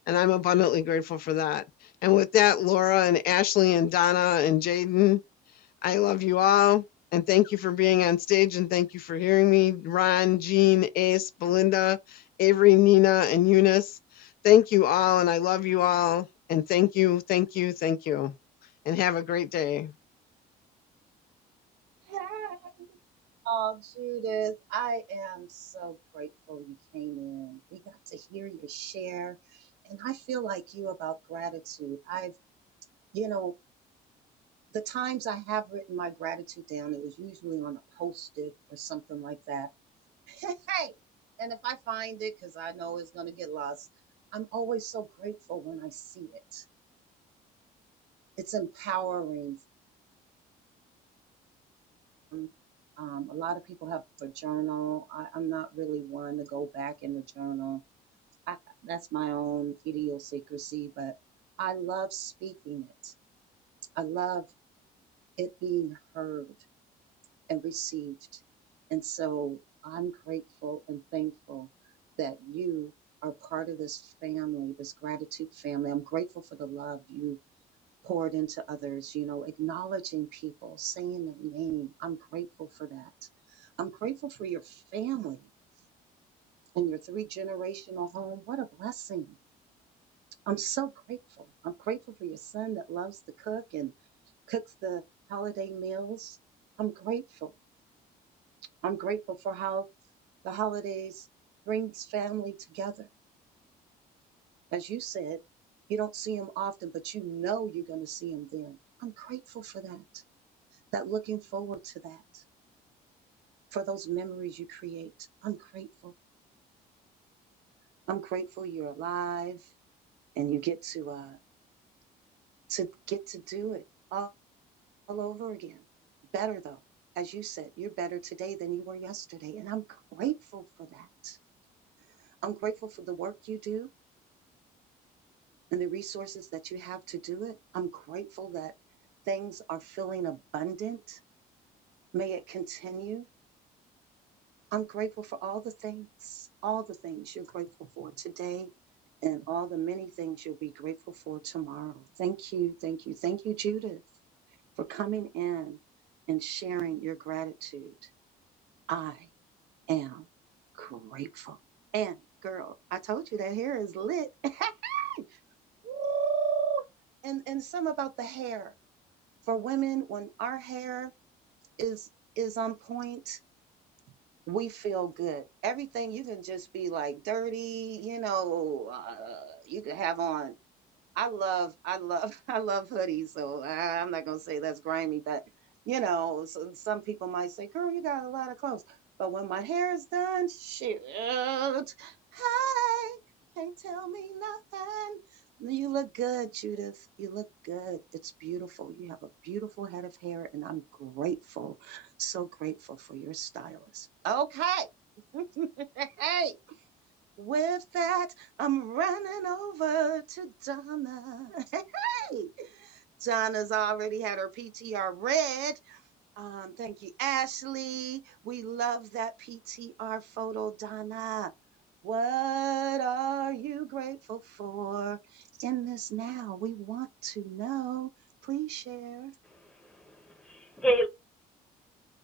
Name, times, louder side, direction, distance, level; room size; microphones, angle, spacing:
voice 1, 0.1-1.6 2.0-5.2 5.8-6.8 7.1-12.0 12.4-13.9 14.4-18.3 18.9-19.9, left 13 dB, 60° left, 0.5 m, -23 dB
voice 2, 22.1-22.7 23.4-32.3 33.1-33.5 34.7-39.7 40.3-40.9 41.4-43.9 44.3-46.6 48.4-49.6 52.3-52.5 53.0-57.8 58.5-58.6 58.8-61.1 61.6-63.1 64.0-64.4 65.4-66.5 67.5-68.4 68.9-71.7 72.2-72.9 73.2-77.4 78.0-83.1 83.6-85.4 86.7-89.3 90.5-93.9 94.5-95.0 95.3-96.4 96.8-97.5 98.8-99.9 100.4-101.3 101.7-103.1 104.7-105.4 105.9-110.0 110.9-112.4 113.7-115.1 115.4-116.1 118.1-119.6 120.4-121.4 122.7-123.8 124.1-124.3 125.1-125.8 126.3-126.8 127.2-129.8 130.1-131.4 132.4-133.9 135.7-138.7 139.3-141.2 142.1-143.3 144.7-148.7 149.2-154.0 154.8-155.8 156.3-157.9 158.9-159.3 159.9-160.3 160.7-161.6 161.9-165.2 165.8-166.8 167.2-168.7 169.5-171.1 171.8-172.1 172.4-173.4 174.5-180.6 181.2-185.4 185.9-193.2 193.6-195.2 195.6-204.9 205.3-206.6 207.4-216.0 216.4-221.5 222.0-228.1 228.4-229.3, right 9 dB, 80° right, 0.6 m, -34 dB
voice 3, 229.5-231.1, right 1 dB, 5° left, 0.8 m, -30 dB
2.4 x 2.1 x 2.3 m
cardioid pair, 110°, 17 cm